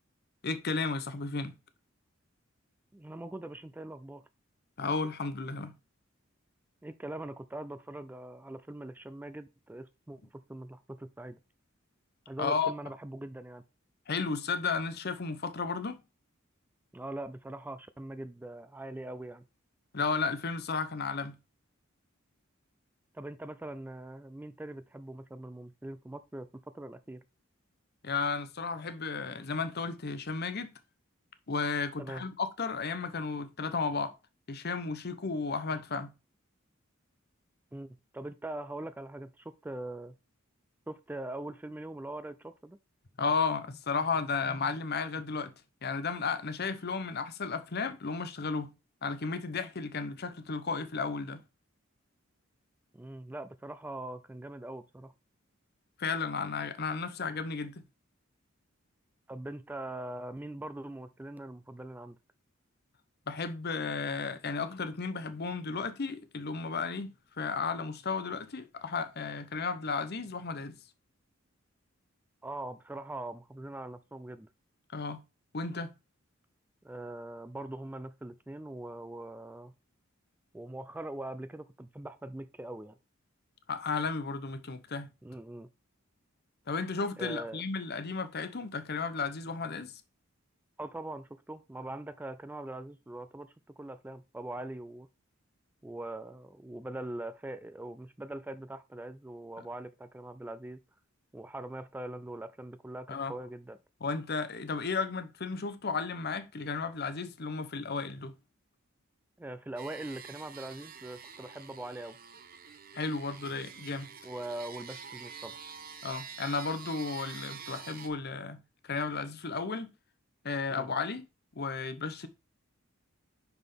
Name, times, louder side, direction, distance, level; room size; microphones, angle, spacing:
voice 1, 0.4-1.5 4.8-5.7 12.4-12.7 14.1-16.0 19.9-21.3 28.0-30.7 31.5-34.1 34.5-36.1 43.2-45.5 45.8-48.7 49.0-51.4 56.0-57.8 63.3-70.8 74.9-75.2 75.5-75.9 83.7-85.1 86.7-90.0 103.1-103.3 104.0-108.3 112.9-114.1 116.0-118.6 118.9-119.9 120.4-121.2 121.6-122.3, left 4 dB, 50° left, 0.8 m, -33 dB
voice 2, 2.9-4.2 6.8-11.4 12.3-13.6 16.9-19.4 23.1-26.5 26.7-27.2 32.0-32.2 37.7-37.9 38.1-40.1 40.9-42.8 52.9-55.1 59.3-62.2 72.4-74.5 76.8-79.7 80.5-83.0 85.2-85.7 87.2-87.6 90.8-95.1 95.8-100.8 101.3-103.8 109.4-112.2 114.2-115.6 120.7-120.9, right 1 dB, 10° right, 0.3 m, -42 dB
sound 1, 109.8-118.1, right 7 dB, 45° right, 0.9 m, -47 dB
6.0 x 5.5 x 3.4 m
head